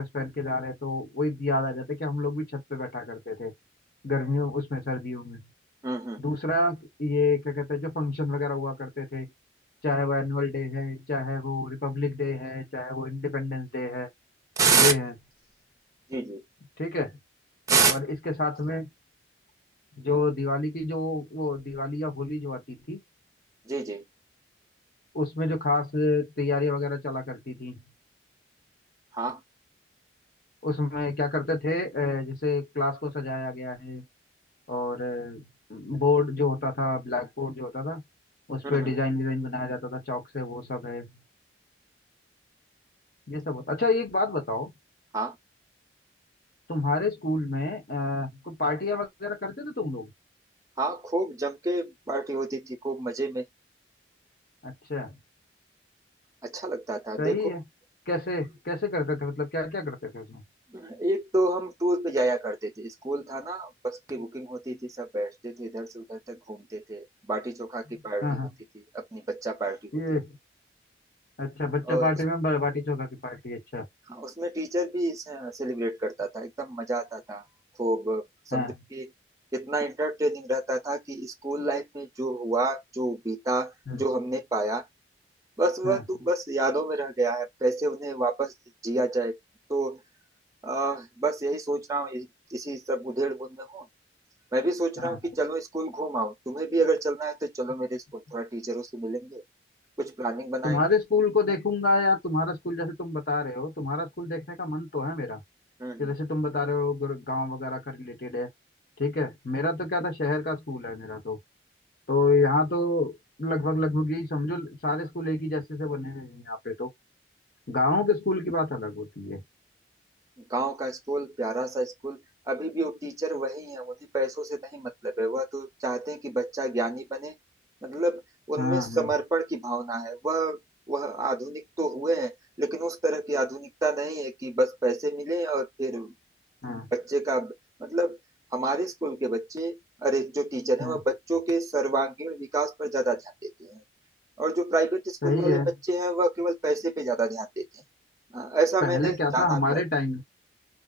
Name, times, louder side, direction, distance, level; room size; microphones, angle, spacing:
voice 1, 0.0-3.5 4.0-5.4 6.2-9.3 9.8-14.1 14.7-15.1 16.8-17.2 17.9-18.9 20.0-23.0 25.1-27.8 30.6-34.0 34.7-38.0 38.5-41.1 43.3-44.7 46.7-50.1 54.6-55.1 57.2-57.6 58.1-60.4 68.2-68.5 69.9-70.3 71.4-73.9 78.5-78.7 83.9-84.0 85.8-86.0 95.0-95.2 100.6-105.4 106.0-108.5 109.0-111.4 112.1-116.9 117.7-119.4 128.6-129.1 136.6-136.9 140.8-141.0 145.2-145.7 148.8-150.2, left 3 dB, 55° left, 1.0 m, -28 dB
voice 2, 5.8-6.2 14.6-14.9 16.1-16.4 17.7-18.0 23.7-24.0 29.1-29.4 38.6-38.9 45.1-45.3 50.8-53.5 56.4-57.5 60.7-68.4 68.9-69.9 71.9-72.1 74.1-77.4 77.8-78.2 78.5-79.1 79.5-83.7 84.0-84.8 85.6-88.5 88.8-89.4 89.7-90.0 90.6-93.9 94.5-99.4 100.0-100.8 105.8-106.1 120.4-122.2 122.5-127.3 127.8-128.2 128.5-130.6 130.9-136.1 136.9-137.5 137.8-138.2 138.5-143.8 144.4-145.6 145.9-147.7 148.3-149.8, right 2 dB, 20° right, 0.5 m, -28 dB
2.6 x 2.0 x 2.3 m
head